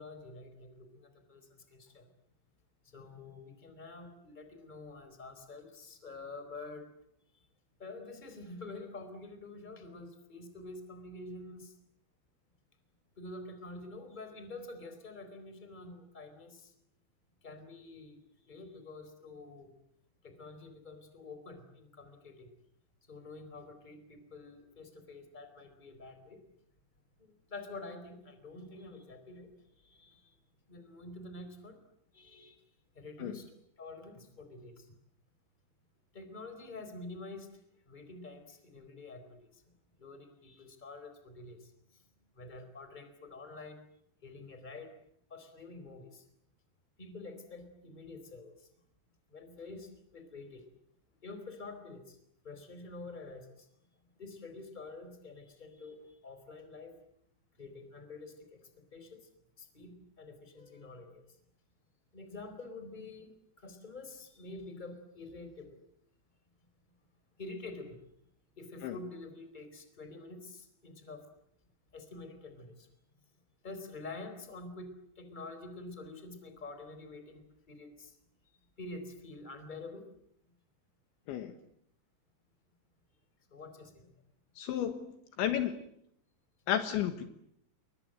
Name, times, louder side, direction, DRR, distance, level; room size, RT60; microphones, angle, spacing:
voice 1, 0.0-2.1 2.8-6.9 7.3-7.4 7.8-11.8 13.2-16.7 17.4-19.7 20.2-22.5 23.1-26.4 27.2-29.5 29.8-30.4 30.7-31.8 32.1-32.6 32.9-34.9 36.1-39.6 40.0-42.0 42.3-43.8 44.2-44.9 45.3-46.3 47.0-48.7 49.3-50.6 51.2-52.2 52.4-53.7 54.1-57.0 57.6-59.3 59.6-61.4 62.1-63.3 63.6-65.8 67.4-68.0 68.6-71.3 71.9-72.9 73.6-78.2 78.8-80.1 83.5-84.1, left 2 dB, 10° left, 8 dB, 3.5 m, -48 dB
voice 2, 84.6-85.1 85.4-85.7 86.7-87.2, left 10 dB, 70° left, 8 dB, 3.4 m, -32 dB
29.5 x 23.0 x 7.9 m, 0.72 s
omnidirectional pair, 5.9 m